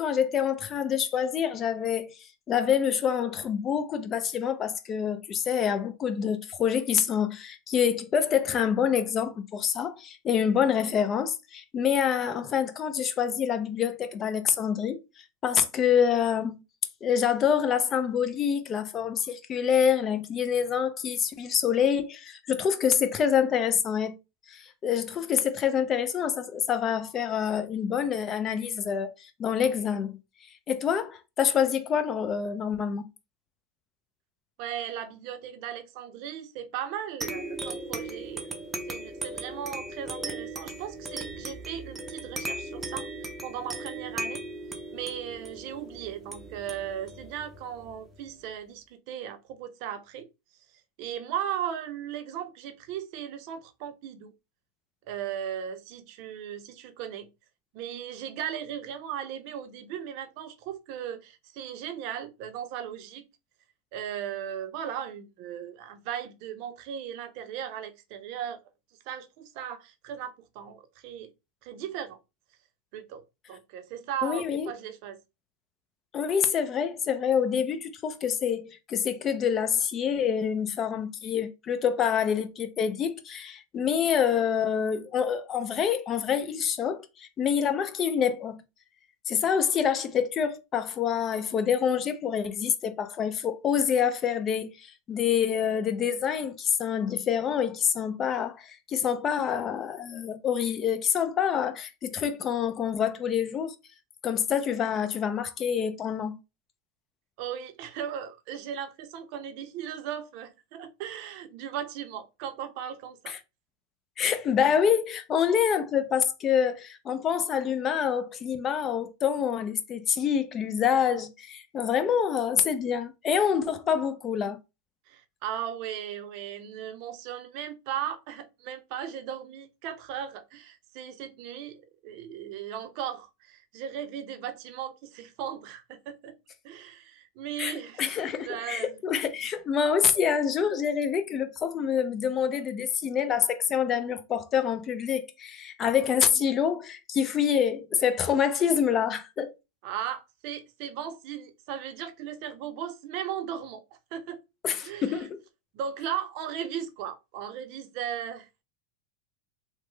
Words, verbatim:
Quand j'étais en train de choisir, j'avais j'avais le choix entre beaucoup de bâtiments parce que tu sais, il y a beaucoup de projets qui sont qui, qui peuvent être un bon exemple pour ça et une bonne référence. Mais euh, en fin de compte, j'ai choisi la bibliothèque d'Alexandrie parce que euh, j'adore la symbolique, la forme circulaire, l'inclinaison qui suit le soleil. Je trouve que c'est très intéressant. Et je trouve que c'est très intéressant. Ça, ça va faire euh, une bonne analyse euh, dans l'examen. Et toi, t'as choisi quoi nor- euh, normalement? Ouais, la bibliothèque d'Alexandrie, c'est pas mal euh, comme projet. C'est c'est vraiment très intéressant. Je pense que c'est que j'ai fait une petite recherche sur ça pendant ma première année, mais euh, j'ai oublié. Donc, euh, c'est bien qu'on puisse euh, discuter à propos de ça après. Et moi, euh, l'exemple que j'ai pris, c'est le centre Pompidou, euh, si tu, si tu le connais. Mais j'ai galéré vraiment à l'aimer au début, mais maintenant je trouve que c'est génial euh, dans sa logique. Euh, voilà, une, euh, un vibe de montrer l'intérieur à l'extérieur, tout ça, je trouve ça très important, très, très différent plutôt. Donc euh, c'est ça Oui, pourquoi je oui. l'ai choisi. Oui, c'est vrai, c'est vrai. Au début, tu trouves que c'est que c'est que de l'acier et une forme qui est plutôt parallélépipédique, mais euh, en, en vrai, en vrai, il choque, mais il a marqué une époque. C'est ça aussi l'architecture. Parfois, il faut déranger pour exister. Parfois, il faut oser à faire des des, euh, des designs qui sont différents et qui sont pas qui sont pas euh, ori- euh, qui sont pas des trucs qu'on qu'on voit tous les jours. Comme ça, tu vas tu vas marquer ton nom. Oh oui, j'ai l'impression qu'on est des philosophes du bâtiment quand on parle comme ça. Ben oui, on est un peu parce que on pense à l'humain, au climat, au temps, à l'esthétique, l'usage. Vraiment, euh, c'est bien. Et on dort pas beaucoup là. Ah ouais, ouais, ne mentionne même pas, même pas, j'ai dormi quatre heures c'est cette nuit et encore, j'ai rêvé des bâtiments qui s'effondrent. Mais euh, Moi aussi, un jour, j'ai rêvé que le prof me, me demandait de dessiner la section d'un mur porteur en public avec un stylo qui fouillait. Ce traumatisme-là. ah, c'est c'est bon signe, ça veut dire que le cerveau bosse même en dormant. Donc là, on révise quoi? On révise euh,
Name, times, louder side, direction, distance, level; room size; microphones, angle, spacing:
voice 1, 0.0-2.1 2.5-15.0 15.4-16.6 17.0-24.2 24.5-30.2 30.7-33.1 74.2-74.7 76.1-88.6 89.3-103.8 104.2-106.4 113.3-113.4 114.2-124.6 137.6-149.5 154.6-155.3, left 8 dB, 35° left, 0.6 m, -26 dB
voice 2, 34.6-38.5 38.9-43.1 43.4-44.5 44.9-50.3 51.0-54.3 55.1-57.3 57.7-63.2 63.9-68.6 69.1-71.3 71.6-72.2 72.9-73.2 73.5-75.2 107.4-113.3 125.1-136.4 136.6-138.2 138.5-139.0 149.8-153.8 154.1-154.4 154.8-155.3 155.7-158.6, right 9 dB, 55° right, 0.5 m, -37 dB
sound 1, 37.2-48.3, right 2 dB, 15° right, 0.6 m, -38 dB
3.1 x 2.1 x 3.1 m
hypercardioid pair, 110°, 0 cm